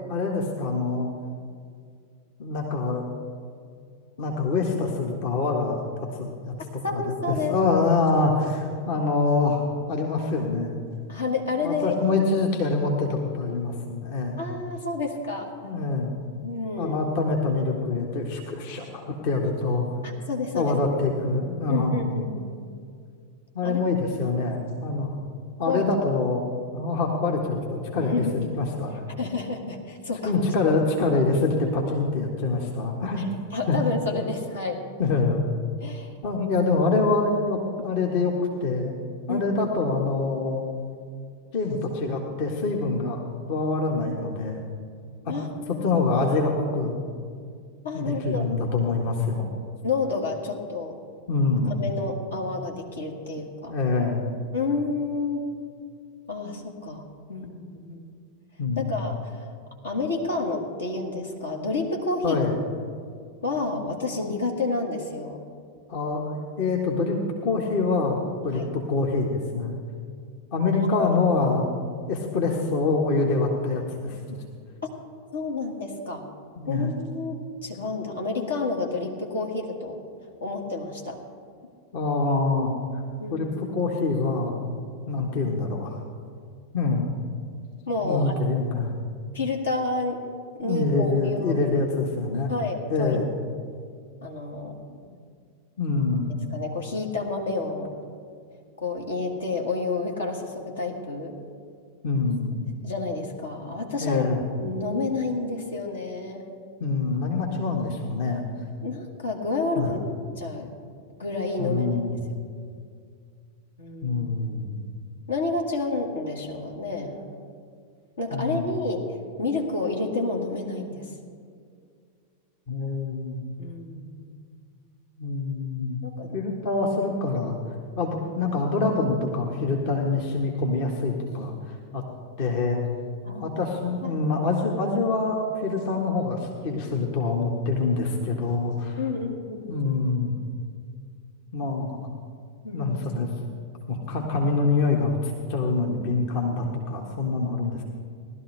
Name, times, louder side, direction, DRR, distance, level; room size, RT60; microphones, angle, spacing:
voice 1, 0.1-1.1 2.4-3.0 4.2-6.5 6.9-9.6 9.9-10.8 11.6-14.4 15.6-16.1 16.8-19.9 20.5-22.1 23.5-25.1 25.6-26.4 26.7-29.0 30.2-33.3 33.7-33.8 35.0-35.4 36.2-38.3 38.6-39.0 39.3-40.6 41.5-43.2 43.5-44.6 45.2-45.3 45.7-47.0 47.9-49.5 51.3-51.8 53.7-54.4 58.6-59.0 62.2-62.5 65.9-68.2 68.4-69.8 70.5-71.7 72.1-74.4 76.6-76.9 81.9-82.7 83.3-84.6 85.1-86.0 86.7-87.1 88.0-88.9 90.6-92.5 92.9-93.3 95.8-96.3 102.0-102.5 104.0-104.4 106.8-108.4 109.8-109.9 111.6-112.2 114.0-114.8 118.3-118.6 122.7-123.4 125.2-126.0 126.3-127.6 128.0-131.5 131.9-132.0 132.4-132.8 133.4-139.0 139.7-140.3 141.5-142.0 142.7-143.3 143.9-147.8, left 3 dB, 50° left, 1 dB, 1.4 m, -25 dB
voice 2, 6.8-7.6 11.1-11.9 14.4-15.5 16.4-17.0 20.0-20.8 21.7-22.4 23.6-23.8 24.2-24.4 25.7-25.9 28.0-28.3 29.2-30.5 33.5-34.8 35.8-36.5 39.3-39.5 45.3-45.9 47.8-48.5 49.8-51.0 51.7-53.7 54.5-55.4 56.3-58.2 58.7-59.2 59.8-62.4 63.4-65.4 68.5-68.7 70.9-71.1 74.8-74.9 75.3-76.2 76.7-80.0 80.4-81.2 83.2-83.5 87.9-88.7 89.3-90.2 90.6-91.6 92.5-93.2 94.2-95.0 96.5-97.9 98.8-101.3 102.6-104.3 104.6-106.4 108.8-110.0 110.4-110.7 111.2-111.9 113.8-114.2 115.3-117.3 118.2-119.0 119.4-121.1 123.6-124.3 126.0-126.4 133.2-133.5 134.0-134.2 139.0-139.8 142.6-143.3, left 3 dB, 70° left, 1 dB, 1.8 m, -30 dB
18.0 x 12.5 x 3.3 m, 2.2 s
figure-of-eight pair, 90°, 0 cm